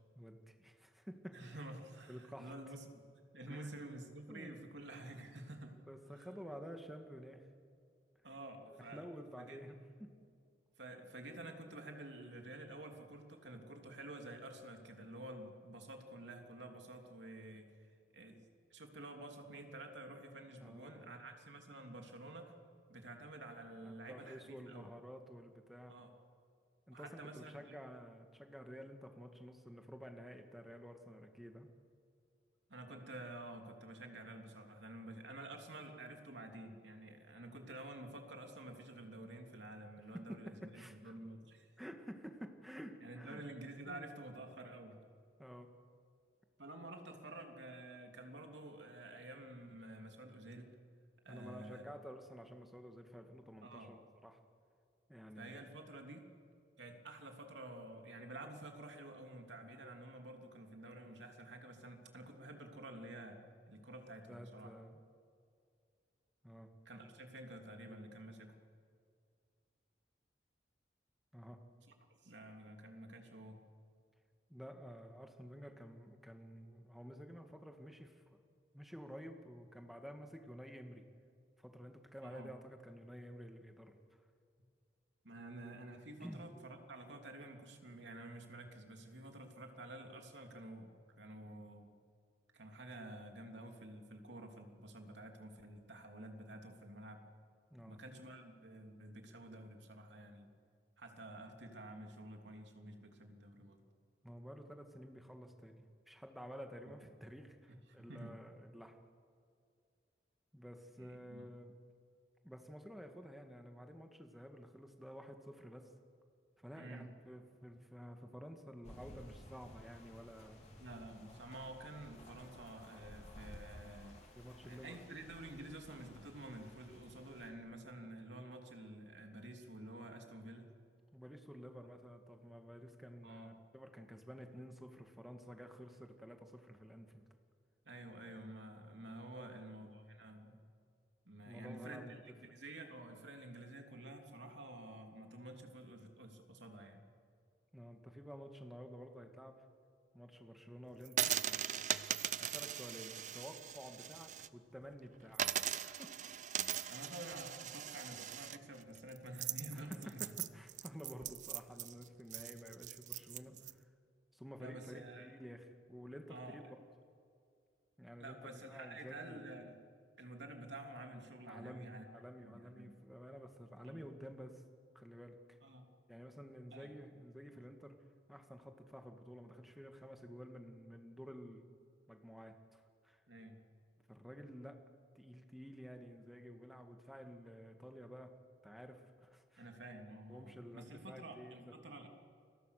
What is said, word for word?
ودي في القحط. الموسم الموسم الصفري في كل حاجة. بس خدوا بعدها الشامبيون ايه. اه ف... حلوت بعدين. فجيت ف... فجيت انا كنت بحب الريال الاول، فكورته كانت كورته حلوه زي ارسنال كده، اللي هو الباصات كلها كلها باصات، و إيه، شفت اللي هو باصه اتنين تلاته يروح يفنش بجون، اه على عكس مثلا برشلونه بتعتمد على اللعيبه الترقيص الحريف الاول. والمهارات والبتاع. اه انت اصلا حتى كنت مثلا بتشجع تشجع الريال انت في ماتش نص اللي في ربع النهائي بتاع الريال وارسنال اكيد ها؟ انا كنت اه كنت بشجع الريال بصراحه. انا بش... انا الارسنال عرفته بعدين يعني. انا كنت الاول مفكر اصلا ما فيش غير دورين في العالم، اللي هو الدوري الاسباني والدوري المصري. يعني الدوري الانجليزي ده عرفته متاخر قوي. اه فلما رحت اتفرج آه، كان برضو آه، ايام مسعود اوزيل. انا ما اه شجعت ارسنال عشان مسعود اوزيل في ألفين وتمنتاشر آه. بصراحه فهي يعني. الفتره دي كانت احلى فتره، يعني بيلعبوا فيها كوره حلوه قوي ممتعه، بعيدا عن ان هم برضو كانوا في الدوري مش احسن حاجه، بس انا انا كنت بحب الكوره اللي هي الكوره بتاعتهم بتاعت بصراحه. اه كان ارسنال فينجر تقريبا اللي كان ماسكه. اه لا ما كان ما كانش هو. لا آه، ارسنال فينجر كان كان هو مسكنا فتره في مشي في مشي قريب، وكان بعدها ماسك يوناي امري. الفتره اللي انت بتتكلم عليها دي اه اعتقد كان يوناي امري اللي بيدرب. ما انا انا في فتره اتفرجت على كوره تقريبا، ما كنتش يعني انا مش مركز، بس في فتره اتفرجت على الارسنال كانوا كانوا كانوا حاجه جامده قوي في ال- في الكوره، في الباصات بتاعتهم، في التحولات بتاعتهم في الملعب. ما اه كانش بقى ب- ب- بيكسبوا دوري بصراحه يعني. حتى ارتيتا عامل شغل كويس ومش بيكسب الدوري برضه. ما هو بقاله ثلاث سنين بيخلص تاني، مفيش حد عملها تقريبا في التاريخ الا اللحم. بس آه، بس مصر هياخدها يعني يعني بعدين ماتش الذهاب اللي خلص ده واحد صفر بس. فلا يعني امم في, في, في, في فرنسا العودة مش صعبة يعني ولا. لا لا بس ما هو كان فرنسا آه، في ماتش في اي الليفر. فريق دوري انجليزي اصلا مش بتضمن الفوز قصاده، لان مثلا اللي هو الماتش ال- باريس واللي هو استون فيلا. وباريس والليفر مثلا، طب ما باريس كان اه الليفر كان كسبان اتنين صفر في فرنسا، جه خسر ثلاثة صفر في الانفيلد. ايوه ايوه ما, ما هو الموضوع هنا. ما الموضوع يعني الفرق الملعب اللي بتفرق. الانجليزيه اه الفرق الانجليزيه كلها بصراحه ما تضمنش الفوز قصادها يعني. آه، انت في بقى ماتش النهارده برضه هيتلعب، ماتش برشلونة والانتر. هسألك سؤالين، التوقع بتاعك والتمني بتاعك. انا طبعا اتوقع ان برشلونه تكسب، بس انا اتمنى ان هي تخسر. انا برضه بصراحة انا نفسي النهائي ما يبقاش في برشلونة، بس هما لا فريق بس فريق تقيل يا اخي، والانتر تقيل برضه. اه يعني لا الانتر بس بتاع الحق يتقال انزاجي آه، المدرب بتاعهم عامل شغل عالمي عالمي يعني. عالمي عالمي بأمانة، بس عالمي قدام بس. خلي بالك اه يعني مثلا انزاجي ايوه انزاجي في الانتر احسن خط دفاع في البطولة، ما دخلش فيه غير خمس اجوال من من دور المجموعات. ايوه فالراجل لا تقيل تقيل يعني انزاجي، وبيلعب ودفاع ايطاليا بقى انت عارف. انا فاهم ما اه. عندهمش بس الدفاع الفتره التقيل ده. الفتره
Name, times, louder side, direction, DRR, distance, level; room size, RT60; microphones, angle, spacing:
voice 1, 0.2-1.7 2.1-2.5 3.5-3.7 4.3-4.7 5.9-7.5 8.7-10.1 20.6-21.2 23.8-26.0 26.9-31.7 40.1-41.2 41.8-43.4 43.9-44.1 45.4-45.7 51.3-54.4 55.1-55.6 64.3-65.0 66.4-66.7 71.3-71.6 74.5-78.2 78.7-81.0 81.6-84.2 86.2-86.5 97.7-98.0 104.2-109.0 110.5-111.8 112.4-115.9 116.6-120.6 124.3-125.0 131.1-137.3 139.4-139.6 141.5-142.5 147.7-149.6 150.1-151.4 152.4-156.1 159.7-163.8 164.3-166.7 168.0-169.5 171.5-174.6 174.9-175.4 176.1-177.9 178.3-181.7 182.1-183.2 184.1-184.8 185.1-188.3 188.6-189.7 190.3-191.7, equal, ahead, 4 dB, 2.0 m, -52 dB
voice 2, 1.3-2.8 3.3-5.8 8.2-9.1 9.4-9.7 10.8-17.7 18.1-22.5 22.9-24.9 25.9-26.1 26.9-27.8 32.7-41.7 43.0-45.0 46.6-50.7 51.2-51.8 53.6-53.9 55.4-56.3 56.8-63.4 63.7-64.7 66.8-68.6 72.2-73.6 82.2-82.5 85.2-91.9 92.5-97.2 97.8-100.5 101.0-103.8 108.0-108.3 111.0-111.5 116.8-117.1 120.8-124.2 124.6-130.7 133.2-133.5 137.8-140.6 141.2-142.0 142.3-147.0 151.4-151.6 156.9-160.3 163.5-163.6 164.6-165.3 166.3-166.6 168.2-169.8 170.2-172.0 172.4-173.0 173.8-174.0 175.6-175.9 176.7-176.9 183.3-183.6 189.6-192.1, right 1 dB, 85° right, 4 dB, 3.1 m, -50 dB
sound 1, 118.8-127.5, left 1 dB, 35° left, 3.8 m, -56 dB
sound 2, 151.0-154.5 154.8-154.9 155.3-163.7, right 10 dB, 40° right, 0.6 m, -40 dB
30.0 x 23.0 x 6.7 m, 2.3 s
head